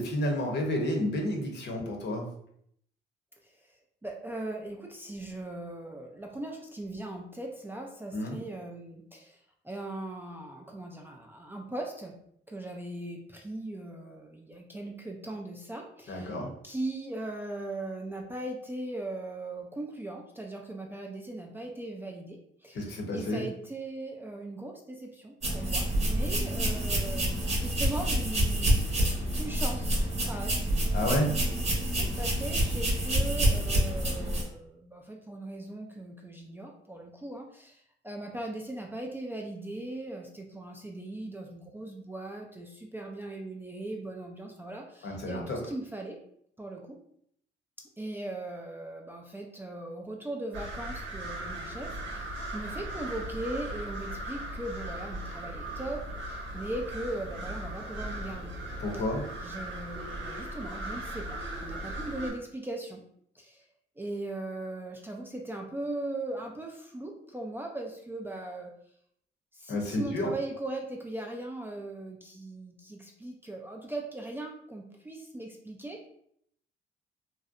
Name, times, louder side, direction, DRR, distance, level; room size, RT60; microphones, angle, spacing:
voice 1, 0.0-2.3 8.1-8.4 16.1-16.5 22.7-23.4 30.9-31.4 45.0-45.6 58.8-59.3 69.7-70.3, left 1 dB, 60° left, 1 dB, 0.7 m, -30 dB
voice 2, 3.4-12.2 12.5-16.4 16.6-29.0 29.4-29.9 30.3-30.7 31.5-46.2 46.6-47.0 48.0-58.6 58.9-59.0 59.4-63.0 63.3-63.6 64.0-68.7 69.5-76.1, right 2 dB, 10° right, 0 dB, 0.3 m, -39 dB
Salt Shaker Shaking, 25.4-34.4, right 1 dB, 30° right, 0.8 m, -27 dB
sound 1, 50.5-62.3, right 1 dB, 65° right, 0.8 m, -38 dB
2.6 x 2.0 x 2.4 m, 0.69 s
cardioid pair, 90°, 20 cm